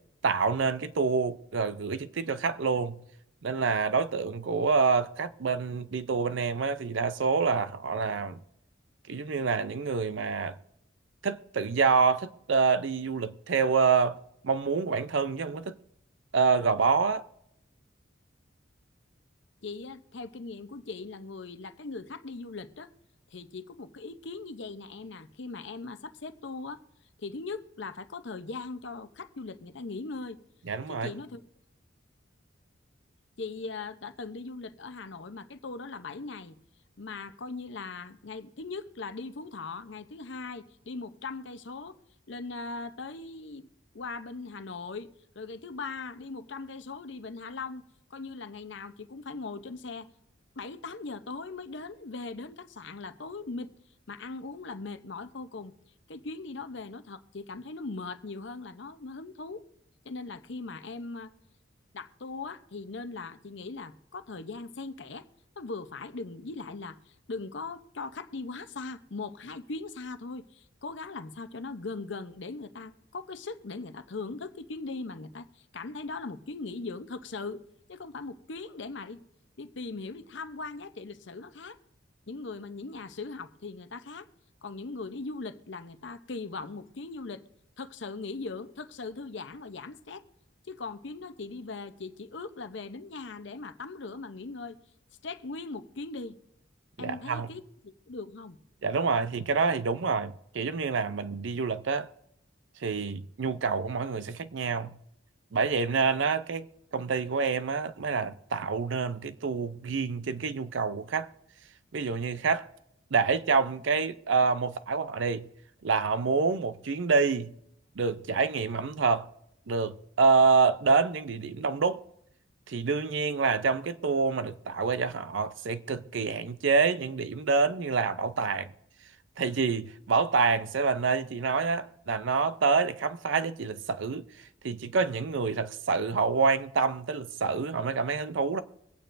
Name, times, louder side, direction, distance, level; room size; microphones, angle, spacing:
voice 1, 0.2-3.0 3.4-8.4 9.1-10.6 11.2-14.2 14.4-15.8 16.3-17.2 30.7-31.1 97.0-97.5 98.8-102.1 102.8-105.0 105.5-106.7 106.9-111.3 111.9-112.7 113.1-115.5 115.8-117.5 118.0-119.3 119.7-122.0 122.7-128.7 129.4-134.2 134.6-138.6, right 5 dB, 65° right, 0.5 m, -27 dB
voice 2, 19.6-22.9 23.3-26.8 27.2-30.4 30.9-31.4 33.4-36.5 37.0-42.0 42.3-43.7 43.9-45.1 45.4-47.8 48.1-50.1 50.6-53.7 54.1-55.7 56.1-59.6 60.0-61.3 61.9-65.3 65.6-77.6 77.9-79.2 79.6-81.8 82.3-84.3 84.6-87.4 87.8-90.2 90.7-94.8 95.2-96.4 97.0-98.6, left 3 dB, 60° left, 0.7 m, -39 dB
24.0 x 8.9 x 2.6 m
head